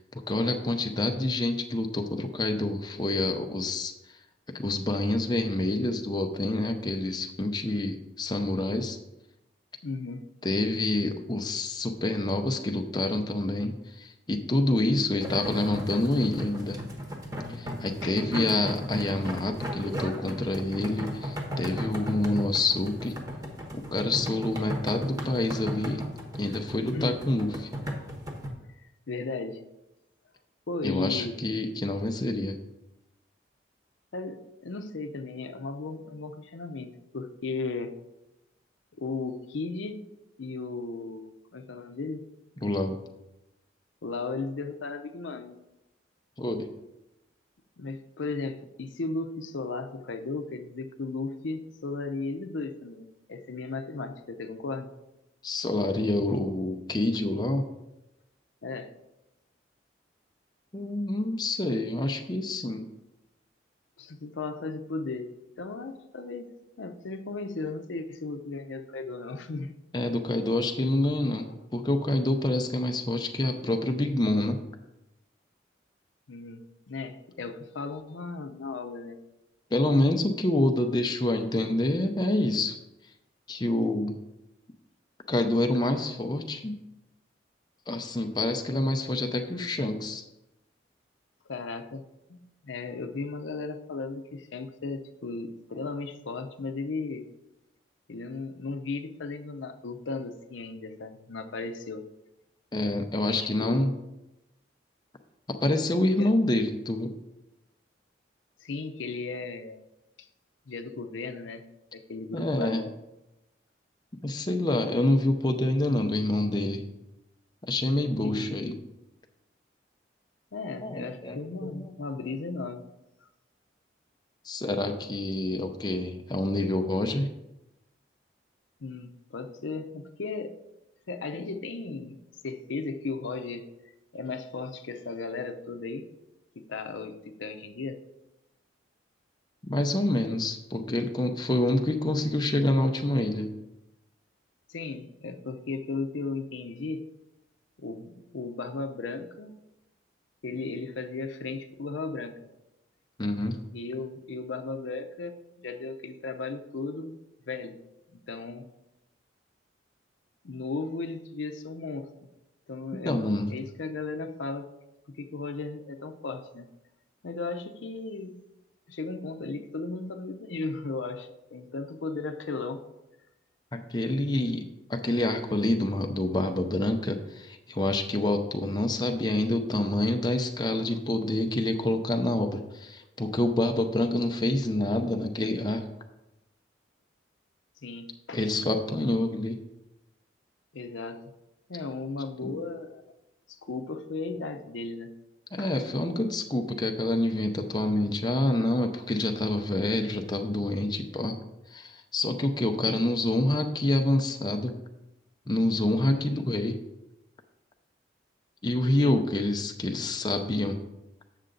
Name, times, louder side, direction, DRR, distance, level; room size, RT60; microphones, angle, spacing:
voice 1, 0.0-4.2 4.5-9.0 10.4-16.8 17.5-23.2 23.7-26.0 26.4-27.7 30.8-32.6 42.6-43.0 46.4-46.7 55.4-57.7 60.7-62.9 69.9-74.6 79.7-82.8 83.5-84.2 85.3-86.8 87.9-90.2 102.7-103.9 105.5-107.1 112.3-112.8 114.2-116.9 117.7-118.8 120.8-121.9 124.4-127.3 139.6-143.5 153.2-153.6 163.1-163.5 173.7-185.9 188.3-189.6 192.4-192.6 195.5-201.4 201.7-204.8 205.5-206.8 208.6-210.8, left 1 dB, 20° left, 4 dB, 0.5 m, -27 dB
voice 2, 9.8-10.2 18.0-18.5 26.9-27.2 29.1-29.6 30.7-31.4 34.1-38.0 38.9-40.0 40.4-42.2 44.0-45.6 47.8-54.9 58.6-58.9 64.0-65.3 65.6-66.5 66.8-69.7 76.3-76.6 76.9-79.2 91.5-92.0 92.3-97.2 98.1-102.0 103.3-104.0 106.2-106.3 108.6-109.8 110.2-110.3 110.7-111.6 111.9-112.9 118.2-118.5 120.5-122.8 128.8-130.6 131.1-132.2 132.4-133.6 134.1-136.0 136.6-138.0 144.7-147.1 147.8-149.5 150.4-152.4 153.7-157.2 157.5-157.8 158.3-158.6 160.4-162.3 162.7-163.2 163.5-164.7 165.2-166.7 167.2-168.4 168.9-172.8 184.8-184.9 187.8-188.4 190.7-191.2 191.7-193.0 193.6-195.1 195.6-195.7 206.1-206.5 209.0-209.2, left 3 dB, 85° left, 8 dB, 0.6 m, -36 dB
Sonicsnaps-OM-FR-lebanc, 15.2-28.5, equal, 20° right, 1.0 m, -36 dB
8.0 x 6.5 x 3.9 m, 0.95 s
head